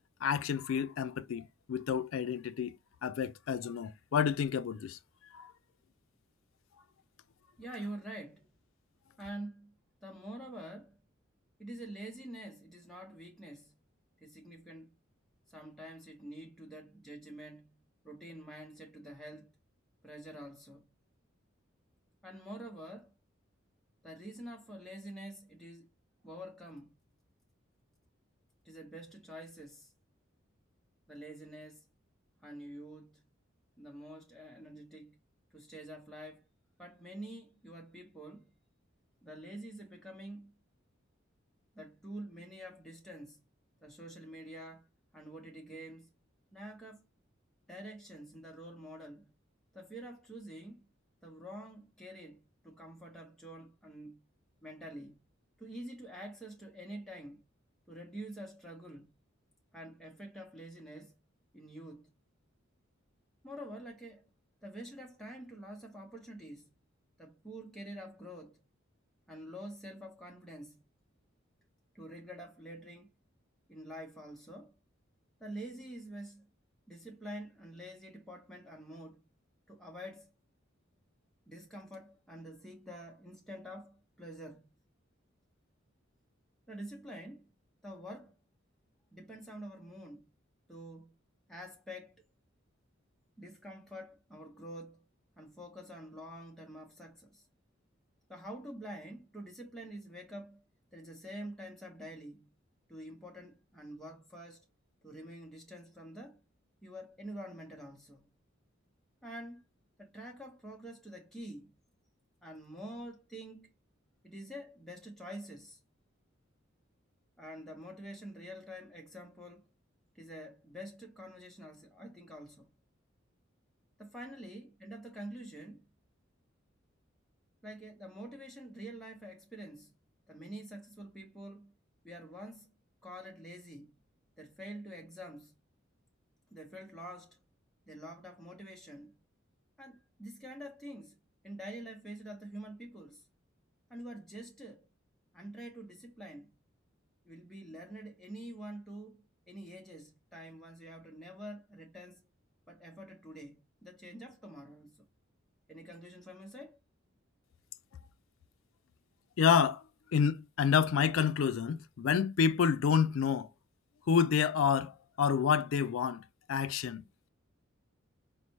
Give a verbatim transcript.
Action feel empathy without identity affects as you know. What do you think about this? Yeah, you are right. And the moreover, it is a laziness, it is not weakness. It is significant. Sometimes it need to that judgment, routine mindset to the health, pressure also. And moreover, the reason of laziness it is overcome. It is the best choices. The laziness and youth, the most energetic to stage of life. But many your people, the lazy is becoming the tool many of distance, the social media and O T T games, lack of directions in the role model, the fear of choosing the wrong career to comfort of zone and mentally, too easy to access to any time, to reduce the struggle and effect of laziness in youth. Moreover, like a, the wasted of time to loss of opportunities, the poor career of growth and low self of confidence to regret of later in life also. The lazy is was discipline and lazy department and mood to avoid discomfort and seek the instant of pleasure. The discipline, the work depends on our mood to aspect discomfort, our growth and focus on long term of success. The how to blind to discipline is wake up. There is the same times of daily to important and work first to remaining distance from the your environmental also. And the track of progress to the key and more think it is a best choices and the motivation real time example it is a best conversation also I think also. The finally end of the conclusion like uh, the motivation real life experience the many successful people we are once called lazy they failed to exams they felt lost they lacked of motivation and this kind of things in daily life faced of the human peoples and you are just uh, untried to discipline will be learned anyone to any ages time once you have to never returns but effort today the change of tomorrow also. Any conclusion from your side? Yeah, in end of my conclusion, when people don't know who they are or what they want, action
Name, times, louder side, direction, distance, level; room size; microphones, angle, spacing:
voice 1, 0.2-2.7 3.0-5.0 5.3-5.5 159.4-159.8 160.1-163.5 164.1-164.9 165.2-166.2 166.5-167.0, left 7 dB, 75° left, 0.4 m, -29 dB
voice 2, 7.6-8.5 9.2-9.7 10.0-11.0 11.6-13.7 14.2-14.9 15.5-19.5 20.0-20.9 22.2-23.1 24.0-25.9 26.2-26.9 28.6-29.9 31.1-31.9 32.4-33.3 33.8-35.2 35.5-36.5 36.8-38.5 39.2-40.5 41.7-43.4 43.8-44.9 45.1-46.1 46.5-47.1 47.7-49.3 49.7-50.8 51.2-54.2 54.6-55.2 55.6-57.4 57.9-59.1 59.7-61.2 61.5-62.1 63.4-64.3 64.6-66.7 67.2-68.6 69.3-70.8 71.9-73.1 73.7-74.8 75.4-76.4 76.9-79.2 79.7-80.3 81.5-84.7 86.7-87.5 87.8-88.4 89.1-90.3 90.7-91.2 91.5-92.3 93.4-95.1 95.4-97.5 98.3-100.6 100.9-102.5 102.9-104.7 105.0-106.4 106.8-108.3 109.2-109.6 110.0-111.7 112.4-113.7 114.2-115.8 117.4-119.6 120.1-122.7 124.0-125.8 127.6-129.9 130.3-131.7 132.0-132.7 133.0-134.0 134.4-135.5 136.5-137.4 137.9-139.2 139.8-141.2 141.4-143.3 143.9-144.9 145.3-146.5 147.2-152.3 152.7-155.1 155.7-156.8, right 1 dB, ahead, 0.6 m, -47 dB
5.2 x 2.0 x 3.0 m
head